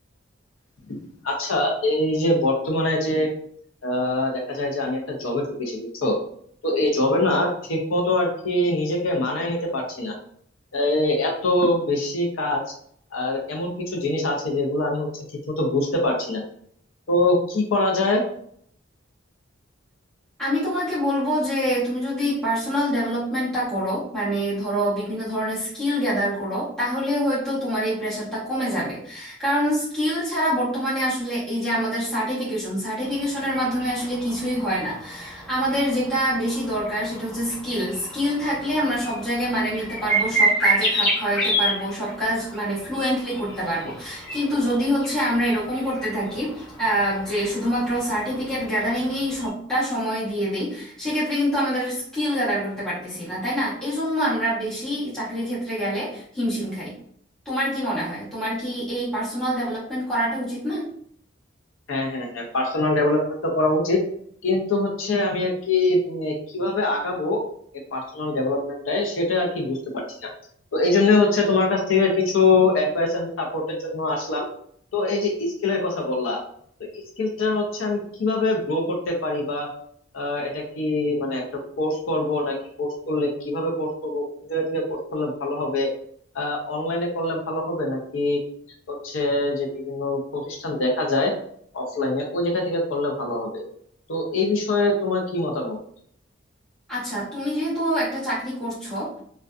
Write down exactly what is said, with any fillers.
আচ্ছা, এই যে বর্তমানে যে আহ, দেখা যায় যে আমি একটা জবে ঢুকেছি, বুঝছো? তো এই জবে না ঠিক মতো আর কি নিজেকে মানায় নিতে পারছি না। এই এত বেশি কাজ, আর এমন কিছু জিনিস আছে যেগুলো আমি হচ্ছে ঠিক মতো বুঝতে পারছি না। তো কি করা যায়? আমি তোমাকে বলবো যে তুমি যদি পার্সোনাল ডেভেলপমেন্টটা করো, মানে ধরো বিভিন্ন ধরনের স্কিল গ্যাদার করো, তাহলে হয়তো তোমার এই প্রেশারটা কমে যাবে। কারণ স্কিল ছাড়া বর্তমানে আসলে এই যে আমাদের সার্টিফিকেশন সার্টিফিকেশনের মাধ্যমে আসলে কিছুই হয় না। আমাদের যেটা বেশি দরকার সেটা হচ্ছে স্কিল। স্কিল থাকলে আমরা সব জায়গায় মানে নিতে পারবো, সব কাজে খাপ খাওয়াইতে পারবো, সব কাজ মানে ফ্লুয়েন্টলি করতে পারবো। কিন্তু যদি হচ্ছে আমরা এরকম করতে থাকি আহ, যে শুধুমাত্র সার্টিফিকেট গ্যাদারিংয়েই সবটা সময় দিয়ে দিই, সেক্ষেত্রে কিন্তু আমাদের স্কিল গ্যাদার করতে পারতেছি না, তাই না? এই জন্য আমরা বেশি চাকরির ক্ষেত্রে গেলে হিমশিম খাই। তোমার কি মনে হয়, তোমার কি এই পার্সোনাল ডেভেলপমেন্ট করাটা উচিত না? হ্যাঁ, হ্যাঁ, হ্যাঁ, পার্সোনাল ডেভেলপমেন্ট তো করা উচিত। কিন্তু হচ্ছে আমি আর কি উম, কিভাবে আগাবো এই পার্সোনাল ডেভেলপমেন্টটায়, সেটা আর কি বুঝতে পারছি না। তো এই জন্য হচ্ছে তোমার কাছ থেকে কিছু অ্যাডভাইস এন্ড সাপোর্টের জন্য আসলাম। তো এই যে স্কিলের কথা বললা, তো স্কিলটা হচ্ছে আমি কিভাবে গ্রো করতে পারি, বা আহ, এটা কি মানে একটা কোর্স করব, নাকি কোর্স করলে কিভাবে কোর্স করব, কোন জায়গা থেকে কোর্স করলে ভালো হবে? অনলাইনে করলে ভালো হবে, নাকি হচ্ছে যে বিভিন্ন প্রতিষ্ঠান দেখা যায় অফলাইনে, ওই জায়গা থেকে করলে ভালো হবে? তো এই বিষয়ে তোমার কি মতামত? আচ্ছা, তুমি যেহেতু একটা চাকরি করছো,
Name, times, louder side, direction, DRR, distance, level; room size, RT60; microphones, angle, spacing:
voice 1, 0.9-3.3 3.8-6.2 6.6-10.2 10.7-12.6 13.1-15.1 15.5-16.4 17.1-18.2 61.9-64.0 64.4-67.4 67.9-70.3 70.7-74.5 74.9-76.4 76.9-79.7 80.1-85.9 86.3-88.4 88.9-91.3 91.7-93.6 94.1-95.8, left 2 dB, 85° left, 1 dB, 0.6 m, -24 dB
voice 2, 20.4-56.9 57.4-60.9 96.9-99.1, equal, 5° left, -11 dB, 0.9 m, -26 dB
sound 1, 33.0-49.5, right 1 dB, 55° left, 0.9 m, -30 dB
2.5 x 2.2 x 2.3 m, 0.64 s
head